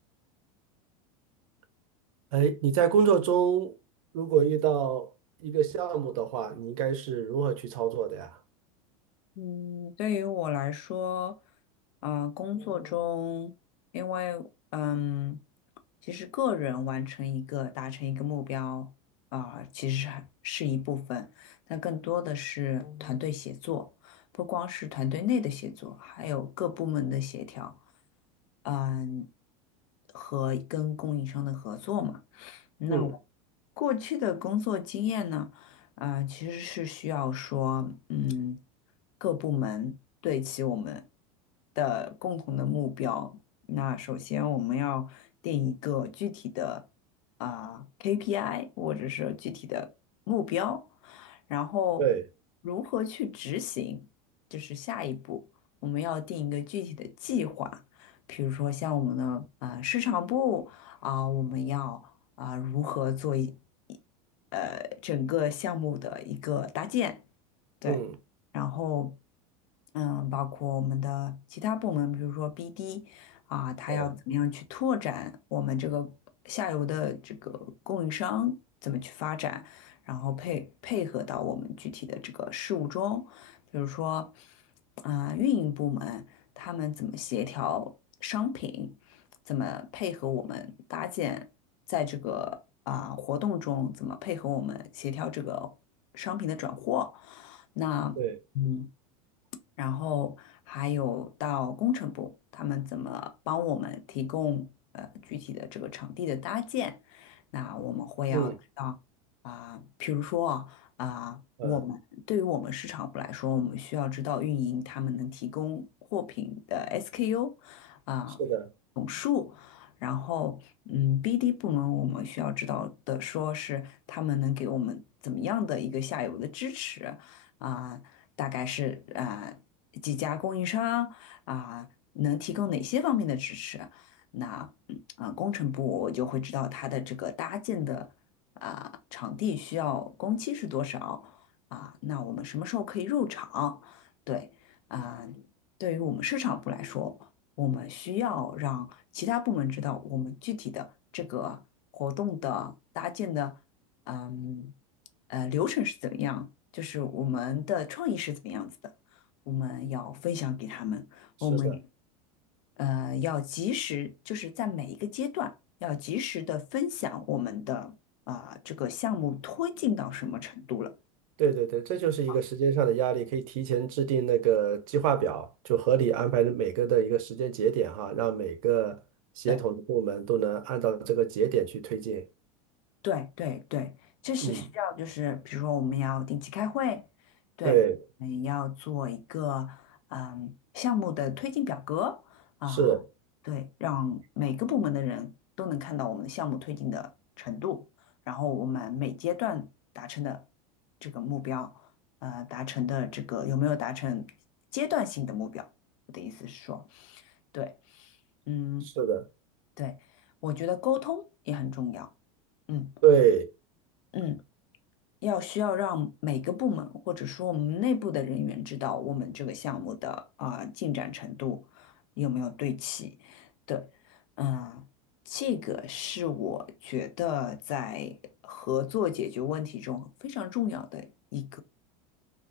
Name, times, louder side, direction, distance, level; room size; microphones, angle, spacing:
voice 1, 2.3-3.8 4.1-5.1 5.4-8.4 32.9-33.1 52.0-52.2 67.9-68.2 73.9-74.1 98.2-98.4 108.3-108.5 111.6-111.8 118.4-118.7 161.5-161.8 171.4-179.0 179.4-182.3 184.4-184.6 187.6-188.0 192.7-193.0 209.0-209.2 213.0-213.5, right 9 dB, 80° right, 0.6 m, -26 dB
voice 2, 9.4-11.4 12.0-13.5 13.9-15.4 16.0-18.9 19.3-27.7 28.6-29.3 30.1-33.2 33.8-38.6 39.2-40.0 40.2-41.0 41.8-43.4 43.7-46.8 47.4-49.9 50.3-52.0 52.6-54.0 54.5-55.4 55.8-62.1 62.4-63.6 64.5-67.2 67.8-68.0 68.5-69.1 69.9-76.1 76.4-84.5 85.0-86.2 86.6-87.9 88.2-89.2 89.5-91.5 91.9-92.6 92.9-95.7 96.1-98.2 98.5-98.9 99.8-104.7 104.9-108.5 108.8-109.0 109.4-112.0 112.3-118.4 119.0-129.6 130.0-131.9 132.1-134.1 134.3-138.1 138.6-141.4 141.7-144.5 144.9-145.4 145.8-147.3 147.6-151.6 151.9-153.5 154.1-154.7 155.3-158.9 159.5-161.8 162.8-165.5 165.8-167.9 168.3-171.0 172.3-172.4 179.5-179.6 183.0-183.9 184.2-187.0 187.6-187.8 188.2-193.0 193.4-195.3 195.6-197.1 197.4-197.8 198.3-199.7 200.0-200.4 201.0-201.7 202.2-204.3 204.7-205.7 206.1-207.2 207.5-208.1 208.5-208.9 209.8-210.0 210.4-212.1 212.7-212.9 214.1-214.4 215.2-223.9 224.4-224.8 225.3-228.2 228.4-231.6, left 10 dB, 70° left, 0.6 m, -32 dB
3.4 x 2.3 x 2.6 m
supercardioid pair, 120°, 18 cm